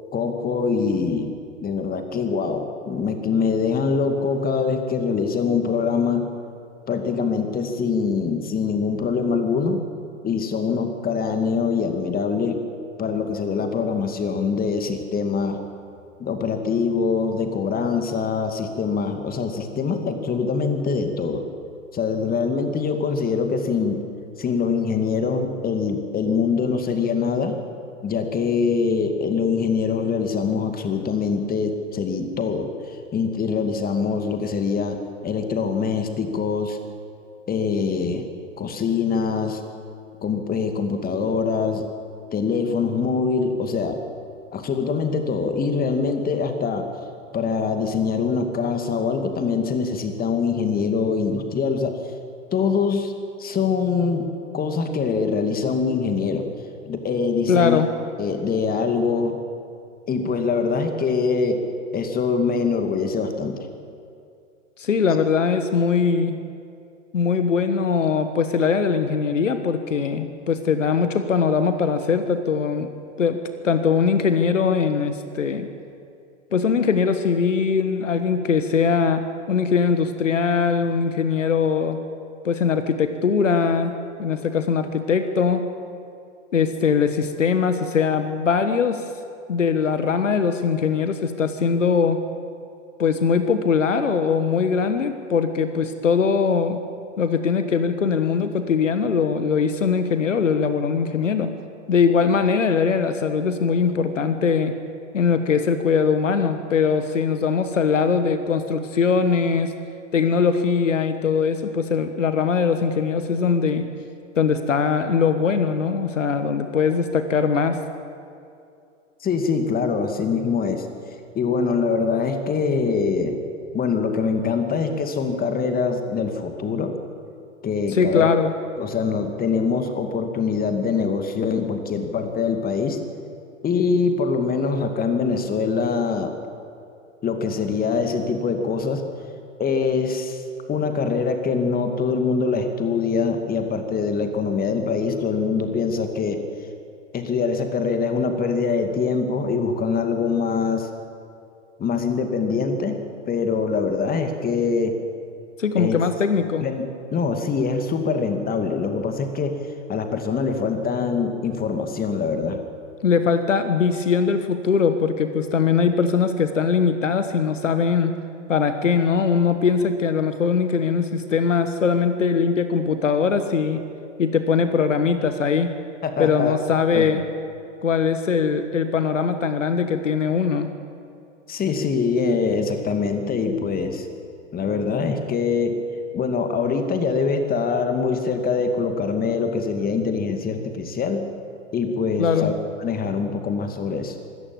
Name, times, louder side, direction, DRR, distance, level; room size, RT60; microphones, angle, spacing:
voice 1, 0.1-1.3 1.6-6.3 6.9-9.8 10.2-12.6 13.0-15.6 16.2-21.4 21.9-24.0 24.4-27.6 28.0-36.8 37.5-38.2 38.6-39.6 40.2-41.9 42.3-44.0 44.5-46.8 47.3-52.0 52.5-53.1 53.4-56.5 56.8-57.8 58.2-59.4 60.1-61.6 61.9-63.6 119.2-120.8 121.3-123.4 123.7-126.9 127.6-128.3 128.8-133.0 133.6-136.3 137.2-139.0 139.6-140.4 140.7-146.4 147.1-150.9 151.8-155.0 155.8-156.0 156.6-159.6 159.9-162.6 176.0-176.6 176.9-177.2 181.5-184.1 184.5-185.8 186.1-191.3 191.7-192.5 192.8-194.1, left 5 dB, 25° left, 6 dB, 2.3 m, -24 dB
voice 2, 57.5-57.9 64.8-66.3 67.1-72.9 73.2-75.7 76.5-82.0 82.4-83.9 84.2-85.7 86.5-89.1 89.5-92.2 93.0-96.8 97.2-101.5 101.9-104.7 105.1-109.7 110.1-113.9 114.4-117.8 127.9-128.5 155.6-156.7 163.0-168.1 168.5-173.8 174.2-175.7 176.2-177.2 177.8-180.7 192.2-192.5, left 6 dB, 75° left, 9 dB, 1.4 m, -21 dB
25.0 x 13.5 x 8.8 m, 2.5 s
figure-of-eight pair, 90°, 38 cm